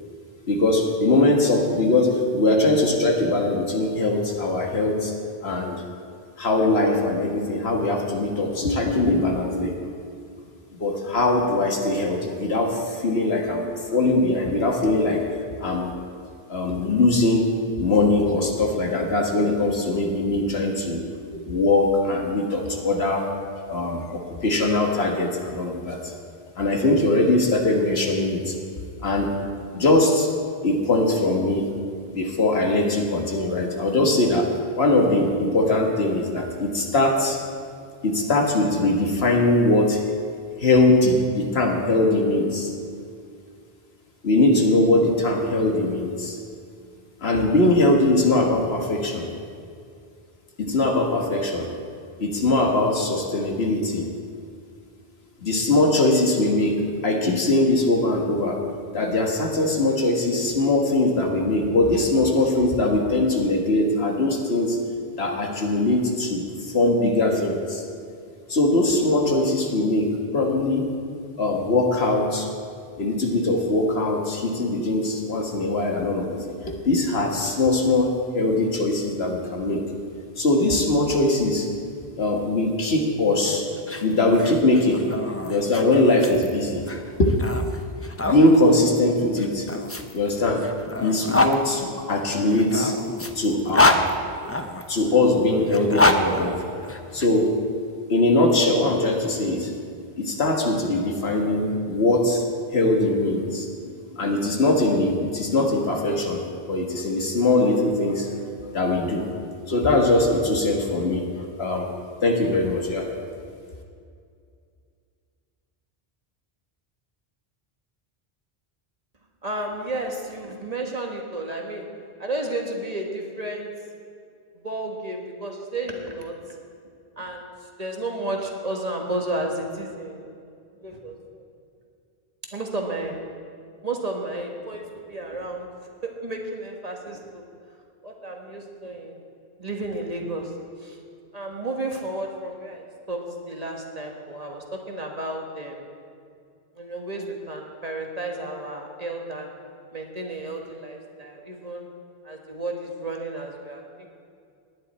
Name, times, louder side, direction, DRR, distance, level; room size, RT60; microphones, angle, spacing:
voice 1, 0.5-5.1 5.4-5.8 6.4-9.8 10.8-15.9 16.5-17.5 17.8-21.0 21.3-23.3 23.6-26.1 26.6-28.6 29.0-29.4 29.7-30.3 30.6-31.7 32.1-34.5 34.8-37.4 38.0-40.0 40.6-42.7 44.2-46.4 47.2-49.3 50.6-51.7 52.2-54.1 55.4-58.6 58.9-64.8 65.2-67.8 68.5-70.9 71.4-72.5 73.0-79.8 80.4-81.7 82.2-83.6 84.0-85.1 85.5-86.8 87.2-87.6 88.2-89.7 90.1-90.7 91.0-92.9 93.3-94.1 94.9-96.6 97.1-97.5 98.1-99.7 100.2-102.4 102.7-103.7 104.1-108.3 108.7-109.3 109.7-111.3 111.6-111.9 112.2-113.1, left 2 dB, 80° left, 2 dB, 1.8 m, -21 dB
sound 1, 83.7-88.4 89.4-91.6 92.5-94.8 95.6-97.3, left 2 dB, 15° left, 0.6 m, -25 dB
voice 2, 119.4-121.8 122.2-123.7 124.6-126.4 127.2-127.5 127.8-130.3 130.8-131.4 132.5-133.2 133.8-135.7 136.0-137.4 138.0-139.2 139.6-140.5 140.8-141.0 141.3-145.8 146.7-149.5 149.9-151.8 152.2-154.1, right 2 dB, 40° right, 1 dB, 1.5 m, -32 dB
18.0 x 10.5 x 4.3 m, 2.3 s
omnidirectional pair, 1.0 m